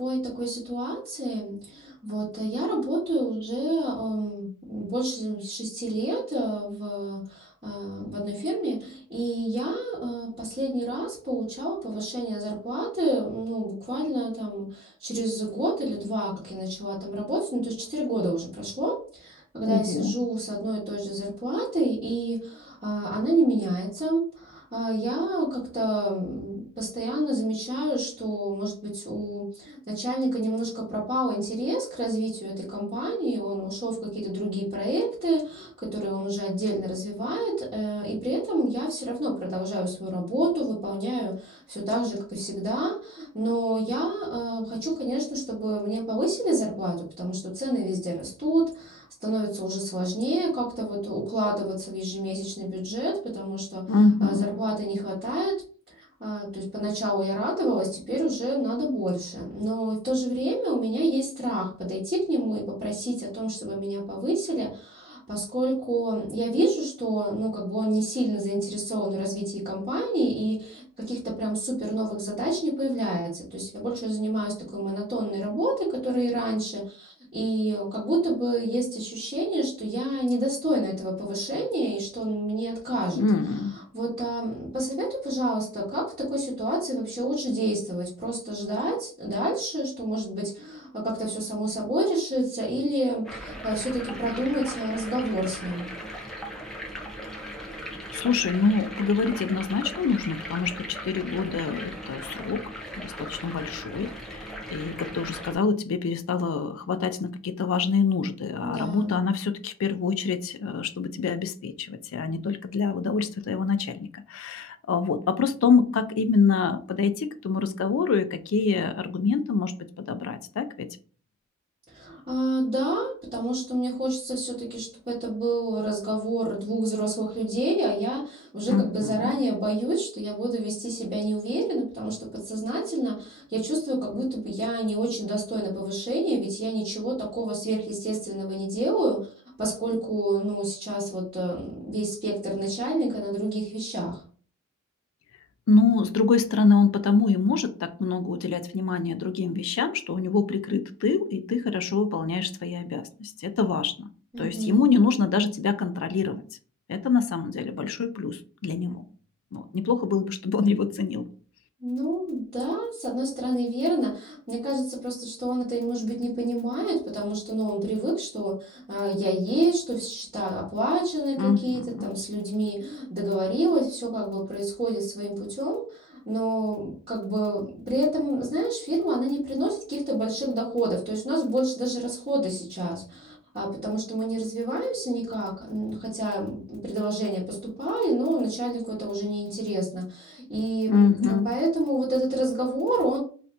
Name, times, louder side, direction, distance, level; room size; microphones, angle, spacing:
voice 1, 0.0-53.9 54.2-55.6 56.2-83.2 83.9-95.9 108.6-109.2 121.9-139.3 139.6-144.2 154.3-154.9 161.8-193.2, right 1 dB, 30° right, 1.1 m, -28 dB
voice 2, 19.6-20.1 53.9-54.5 83.2-83.8 98.1-102.6 103.0-104.1 104.4-120.9 128.7-129.3 145.7-154.1 154.4-156.4 156.9-159.0 159.5-161.2 171.4-172.1 190.9-191.5, left 5 dB, 65° left, 0.4 m, -25 dB
sound 1, 93.3-105.6, equal, ahead, 0.5 m, -38 dB
2.8 x 2.5 x 3.2 m
head